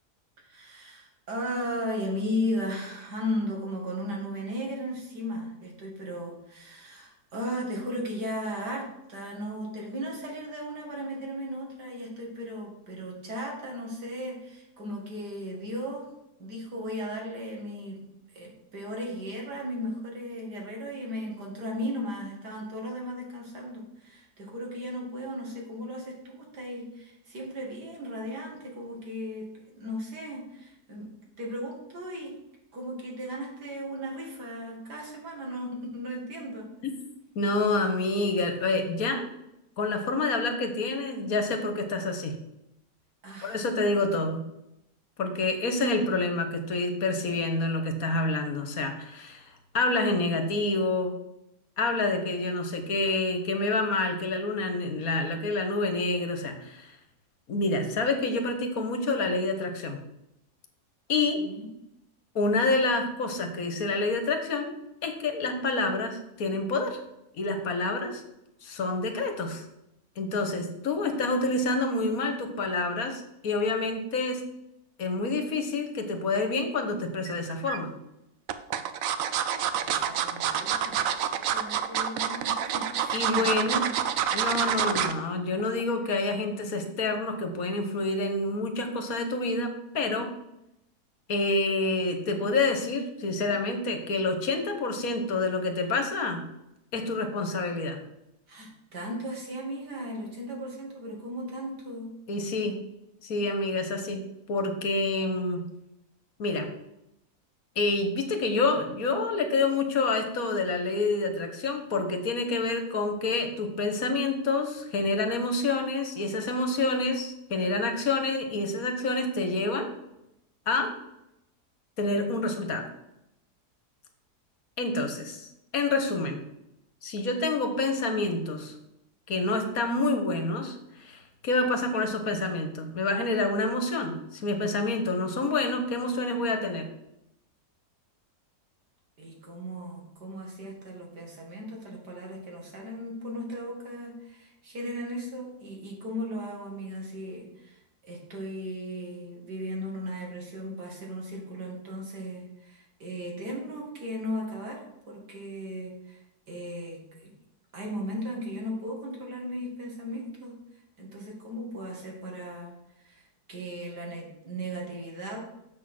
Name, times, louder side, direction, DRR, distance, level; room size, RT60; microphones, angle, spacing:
voice 1, 0.4-16.1 16.4-18.0 18.3-31.1 31.4-32.3 32.7-36.7 43.2-43.8 61.4-61.7 79.8-81.0 81.5-83.9 84.6-84.9 98.5-102.1 139.2-154.8 155.1-157.3 157.7-165.4, equal, 85° right, -1 dB, 2.7 m, -36 dB
voice 2, 37.3-39.3 39.8-42.4 43.4-44.5 45.2-49.5 49.7-51.2 51.8-56.9 57.5-60.0 61.1-61.5 62.3-64.7 65.0-67.0 67.4-68.2 68.6-69.6 70.2-74.4 75.0-77.9 83.1-83.8 84.3-90.3 91.3-96.4 96.9-98.0 102.3-102.8 103.2-104.2 104.5-105.6 106.4-106.7 107.8-119.9 120.7-120.9 122.0-122.9 124.8-126.4 127.0-128.8 129.3-136.9, left 3 dB, 65° left, 6 dB, 1.5 m, -28 dB
sound 1, 77.3-77.8 78.5-85.2 85.6-85.8 86.1-86.2, right 9 dB, 65° right, 0.9 m, -27 dB
7.1 x 6.3 x 6.3 m, 0.85 s
omnidirectional pair, 1.7 m